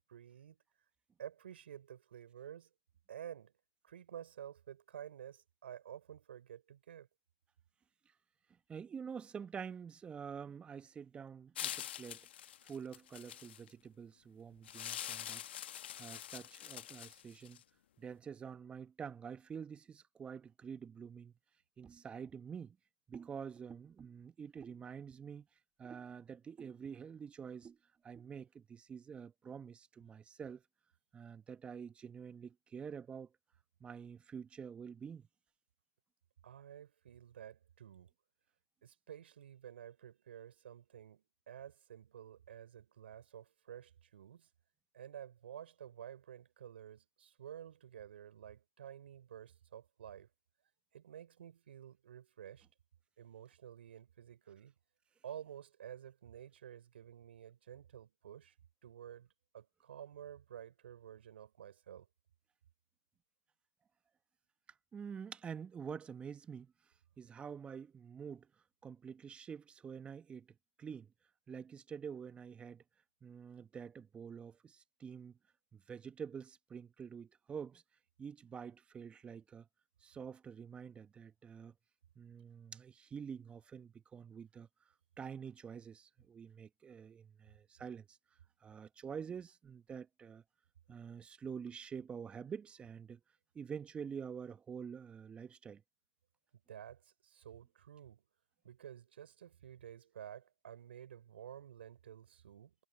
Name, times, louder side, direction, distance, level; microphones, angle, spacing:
voice 1, 0.1-0.6 1.2-2.7 3.1-3.5 3.8-7.1 36.4-38.1 38.8-44.5 44.9-50.3 50.9-52.7 53.2-54.7 55.2-58.5 58.8-59.3 59.5-62.1 96.7-98.2 98.6-102.7, right 9 dB, 75° right, 3.9 m, -51 dB
voice 2, 8.5-12.3 12.6-15.4 16.0-17.6 18.0-21.3 21.8-22.8 23.1-25.5 25.8-27.8 28.0-30.6 31.1-33.3 33.8-35.3 64.9-66.7 67.2-68.5 68.8-71.1 71.5-72.8 73.2-75.4 75.7-77.8 78.2-79.7 80.0-81.7 82.1-88.2 88.6-90.4 90.9-93.2 93.5-95.8, right 7 dB, 20° right, 1.3 m, -47 dB
sound 1, 11.6-13.7 14.7-17.6, left 11 dB, 70° left, 1.2 m, -45 dB
hypercardioid pair, 115°, 6 cm